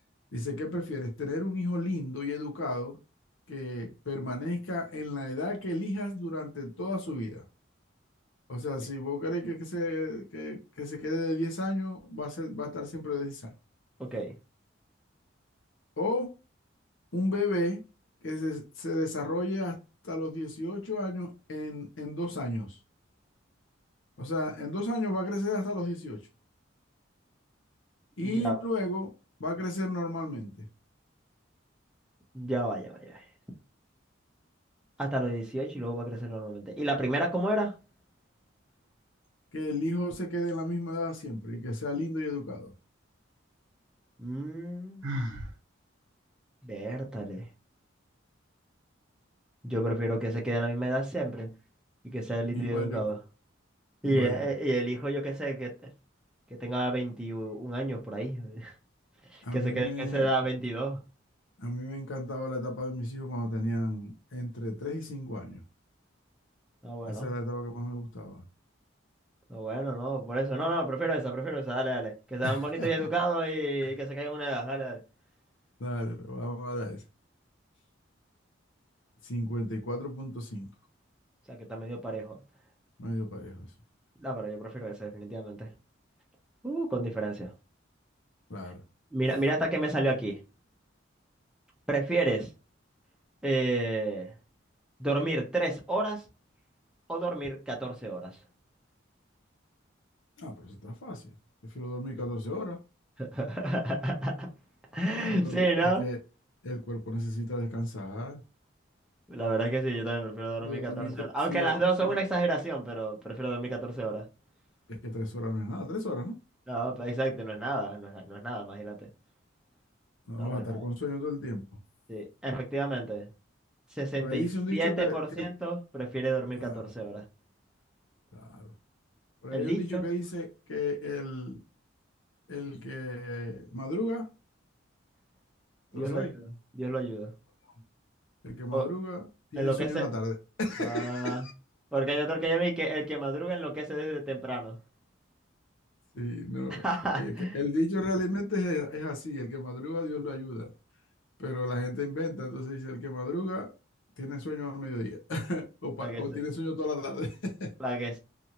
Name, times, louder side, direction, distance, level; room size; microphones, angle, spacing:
voice 1, 0.3-3.0 3.5-7.4 8.5-13.5 16.0-16.3 17.1-17.8 18.2-19.8 20.0-22.8 24.2-26.2 28.2-29.1 29.4-30.7 39.5-42.7 52.5-53.0 54.0-54.5 59.4-60.3 61.6-65.6 67.1-68.4 72.4-73.1 75.8-77.0 79.2-80.7 83.0-83.7 88.5-88.8 100.4-101.2 101.7-102.8 105.3-105.6 106.0-106.2 106.6-108.4 110.6-111.2 111.5-111.7 112.0-112.2 114.9-116.4 120.3-121.6 124.2-125.5 126.6-126.9 128.3-128.7 129.4-131.6 132.5-134.3 135.9-136.3 138.4-141.5 146.1-146.8 147.2-150.7 151.4-153.7 154.2-157.7, left 1 dB, 70° left, 0.7 m, -33 dB
voice 2, 14.0-14.3 28.2-28.6 32.3-33.2 35.0-37.7 44.2-45.2 46.6-47.5 49.6-51.5 52.0-53.2 54.0-55.7 56.6-58.7 59.3-61.0 66.8-67.3 69.5-75.0 81.5-82.3 84.2-85.7 86.6-87.5 89.1-90.4 91.9-92.5 93.4-94.3 95.0-96.2 97.1-98.3 103.2-104.5 104.9-106.1 109.3-114.2 116.7-119.1 120.4-120.8 122.1-123.3 123.9-127.2 129.5-130.0 135.9-136.4 136.7-137.3 138.7-138.9 139.6-140.0 140.8-141.4 141.9-144.8 146.7-147.6 156.0-156.2 157.8-158.2, right 2 dB, 5° right, 0.6 m, -31 dB
Sigh, 45.0-45.5, equal, 75° right, 0.7 m, -33 dB
2.8 x 2.5 x 2.8 m
head